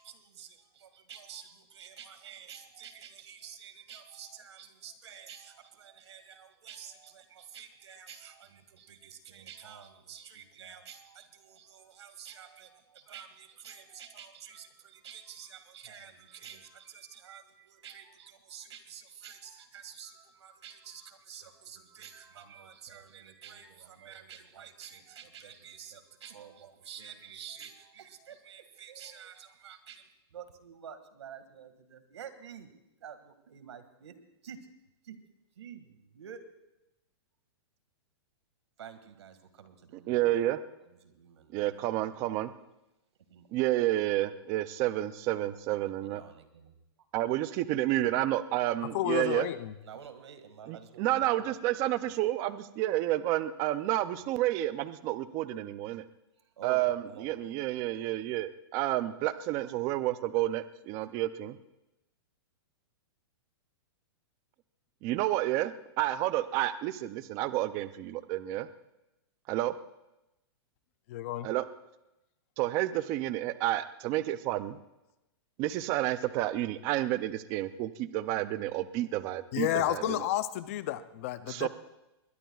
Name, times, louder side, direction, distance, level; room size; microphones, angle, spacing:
voice 1, 0.0-32.7 33.0-34.2 34.4-34.7 35.0-35.2 35.6-36.4 38.8-40.3 41.0-41.7 43.3-43.5 45.8-46.8 49.8-51.6 56.4-57.4 59.6-59.7, right 8 dB, 90° right, 1.9 m, -49 dB
voice 2, 40.1-40.6 41.5-42.5 43.5-46.2 47.1-49.5 50.7-56.1 56.6-61.6 65.0-68.7 69.5-69.7 71.4-71.7 72.6-74.8 75.6-80.2 81.5-81.7, right 15 dB, 20° right, 0.4 m, -30 dB
voice 3, 48.9-49.7 71.1-71.5 79.5-81.7, left 13 dB, 30° left, 0.5 m, -31 dB
21.5 x 21.0 x 2.4 m
hypercardioid pair, 170°, 14 cm